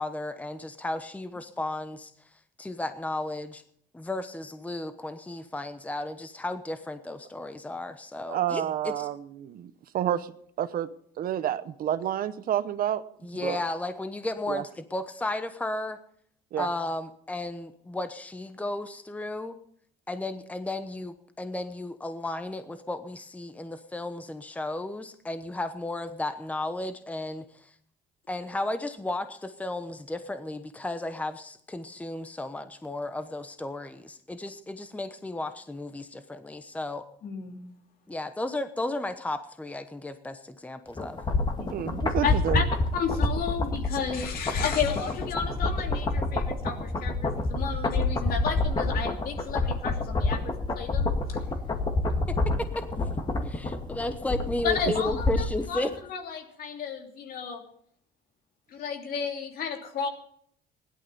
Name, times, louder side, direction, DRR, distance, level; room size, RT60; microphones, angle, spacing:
voice 1, 0.0-2.1 2.6-3.6 3.9-9.1 13.2-16.0 16.6-19.6 20.1-27.4 28.3-37.0 38.1-41.2 52.3-52.8 53.4-55.9, left 2 dB, 10° left, 9 dB, 1.0 m, -34 dB
voice 2, 8.3-10.3 10.6-10.9 11.2-13.0 13.4-13.6 14.5-14.6 16.5-16.7 41.7-42.6, right 10 dB, 60° right, 13 dB, 0.9 m, -29 dB
voice 3, 37.2-37.6 41.6-42.0 42.2-42.6 42.9-51.4 54.6-57.6 58.7-60.1, left 6 dB, 60° left, 3 dB, 3.0 m, -32 dB
sound 1, 41.0-55.6 55.9-56.0, left 2 dB, 25° left, 2.1 m, -28 dB
17.0 x 11.5 x 5.4 m, 0.66 s
cardioid pair, 110°, 17 cm